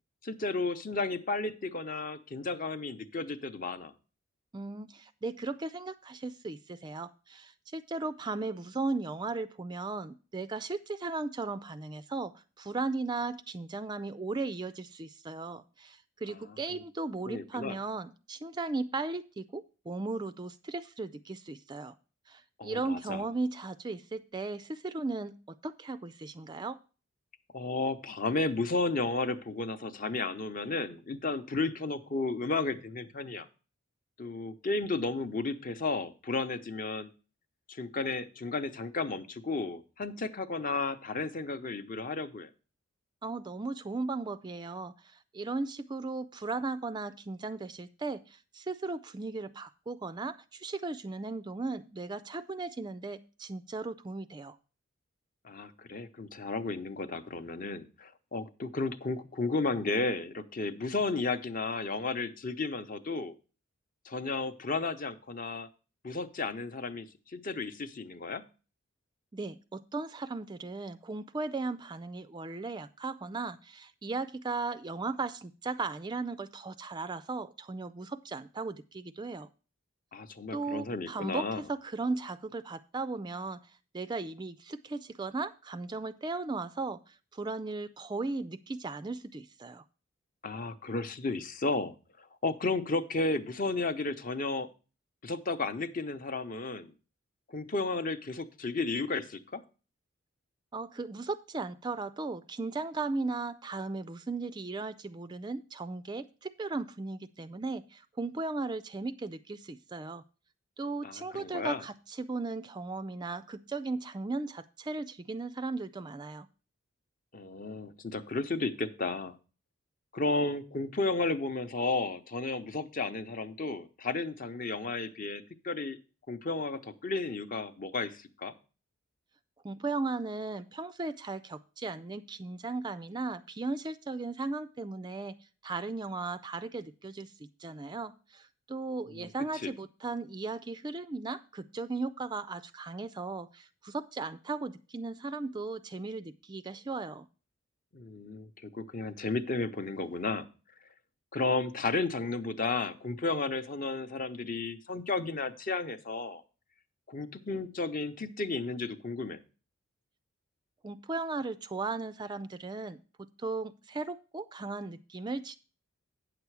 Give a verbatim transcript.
실제로 심장이 빨리 뛰거나 긴장감이 느껴질 때도 많아. 음, 네, 그렇게 생각하실 수 있으세요. 실제로 밤에 무서운 영화를 보면 뇌가 실제 상황처럼 반응해서 불안이나 긴장감이 오래 이어질 수 있어요. 그리고 아, 게임도 그런 게 있구나. 몰입하면 심장이 빨리 뛰고 몸으로도 스트레스를 느낄 수 있어요. 어, 이런 맞아. 경험이 자주 있을 때 스스로는 어떻게 하고 있으신가요? 어, 밤에 무서운 영화를 보고 나서 잠이 안 오면은 일단 불을 켜놓고 음악을 듣는 편이야. 또 게임도 너무 몰입해서 불안해지면 중간에, 중간에 잠깐 멈추고 산책하거나 다른 생각을 일부러 하려고 해. 어, 너무 좋은 방법이에요. 이런 식으로 불안하거나 긴장되실 때 스스로 분위기를 바꾸거나 휴식을 주는 행동은 뇌가 차분해지는데 진짜로 도움이 돼요. 아, 그래? 그럼 잘하고 있는 거다, 그러면은. 어, 또 그럼 궁, 궁금한 게, 이렇게 무서운 이야기나 영화를 즐기면서도 전혀 불안하지 않거나 무섭지 않은 사람이 시- 실제로 있을 수 있는 거야? 네, 어떤 사람들은 공포에 대한 반응이 원래 약하거나 이야기가 영화가 진짜가 아니라는 걸 더 잘 알아서 전혀 무섭지 않다고 느끼기도 해요. 아, 정말 그런 또 사람이 있구나. 반복해서 그런 자극을 받다 보면 내가 이미 익숙해지거나 감정을 떼어놓아서 불안을 거의 느끼지 않을 수도 있어요. 아, 그럴 수도 있어? 어, 그럼 그렇게 무서운 이야기를 전혀 무섭다고 안 느끼는 사람은 공포 영화를 계속 즐길 이유가 있을까? 어, 그 무섭지 않더라도 긴장감이나 다음에 무슨 일이 일어날지 모르는 정계, 특별한 분위기 때문에 공포 영화를 재밌게 느낄 수 있어요. 또 아, 그런 친구들과 거야? 같이 보는 경험이나 극적인 장면 자체를 즐기는 사람들도 많아요. 어, 진짜 그럴 수도 있겠다. 그럼 공포 영화를 보면서 전혀 무섭지 않은 사람도 다른 장르 영화에 비해 특별히 공포 영화가 더 끌리는 이유가 뭐가 있을까? 공포 영화는 평소에 잘 겪지 않는 긴장감이나 비현실적인 상황 때문에 다른 영화와 다르게 느껴질 수 있잖아요. 또 음, 예상하지 그치. 못한 이야기 흐름이나 극적인 효과가 아주 강해서 무섭지 않다고 느끼는 사람도 재미를 느끼기가 쉬워요. 음, 결국 그냥 재미 때문에 보는 거구나. 그럼 다른 장르보다 공포 영화를 선호하는 사람들이 성격이나 취향에서 공통적인 특징이 있는지도 궁금해. 공포 영화를 좋아하는 사람들은 보통 새롭고 강한 느낌을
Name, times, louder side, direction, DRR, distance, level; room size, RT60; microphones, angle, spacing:
voice 1, 0.2-3.9 16.3-16.4 17.3-17.8 22.6-23.2 27.5-33.5 34.2-37.1 37.7-42.5 55.4-63.3 64.1-65.7 66.0-67.1 67.3-68.4 80.1-81.6 90.4-94.7 95.2-96.9 97.5-99.6 111.0-111.8 117.3-119.4 120.1-126.0 126.3-128.5 139.1-139.3 139.6-139.7 147.9-150.5 151.3-156.4 157.1-159.4, left 3 dB, 40° left, 11 dB, 0.7 m, -33 dB
voice 2, 4.5-21.9 22.3-26.8 43.2-54.6 69.3-79.5 80.5-83.6 83.9-89.8 100.7-110.2 110.8-116.5 129.6-135.4 135.6-147.3 160.8-165.6, right 3 dB, 20° right, 11 dB, 0.3 m, -37 dB
9.0 x 6.9 x 4.6 m, 0.34 s
head